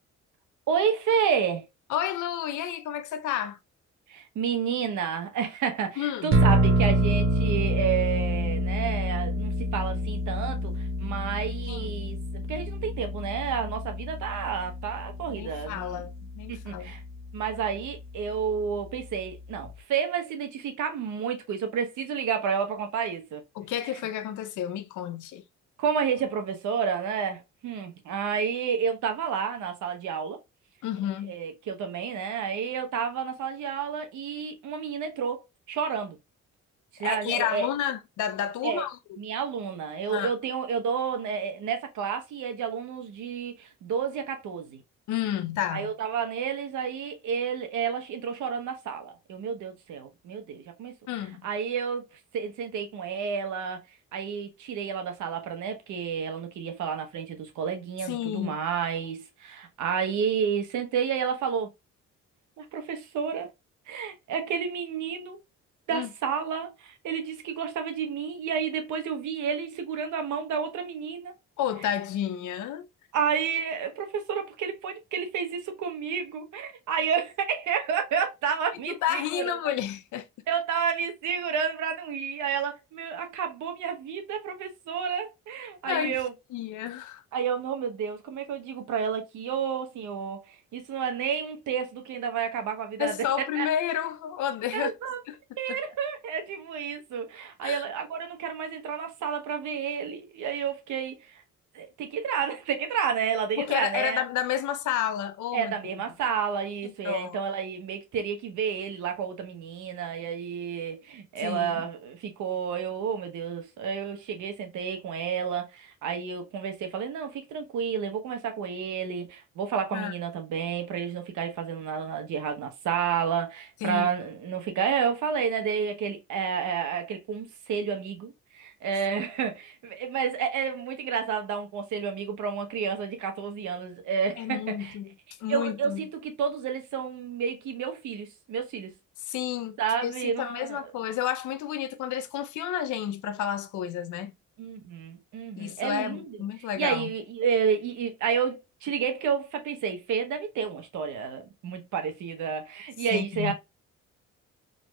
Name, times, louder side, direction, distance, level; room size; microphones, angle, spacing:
voice 1, 0.7-1.6 4.1-16.0 16.5-17.0 17.3-23.4 25.8-30.4 31.3-35.4 35.7-36.2 37.0-37.7 38.6-38.8 39.2-44.8 45.7-50.9 51.4-52.0 52.3-53.8 54.1-61.7 62.6-63.5 63.9-65.4 65.9-71.3 73.1-79.6 80.5-86.3 87.3-93.7 94.7-95.2 95.6-101.4 101.7-104.2 105.5-135.0 135.5-138.9 139.8-140.9 144.6-146.4 146.8-153.5, right 7 dB, 75° right, 1.0 m, -30 dB
voice 2, 1.9-3.6 6.0-6.4 11.7-11.9 15.3-16.9 23.5-25.4 30.8-31.3 37.0-39.2 40.1-40.3 45.1-45.9 51.1-51.4 58.1-58.6 65.9-66.1 71.6-72.9 78.9-80.3 85.9-86.2 86.5-87.2 93.0-94.9 95.3-95.4 97.6-97.8 103.6-105.7 106.8-107.4 111.4-111.9 119.9-120.1 123.8-124.1 134.4-135.1 135.4-136.1 139.2-144.3 145.6-147.1 153.1-153.5, left 10 dB, 75° left, 0.6 m, -31 dB
sound 1, 6.3-19.7, right 1 dB, 45° right, 1.0 m, -28 dB
3.9 x 3.1 x 2.3 m
cardioid pair, 90°, 30 cm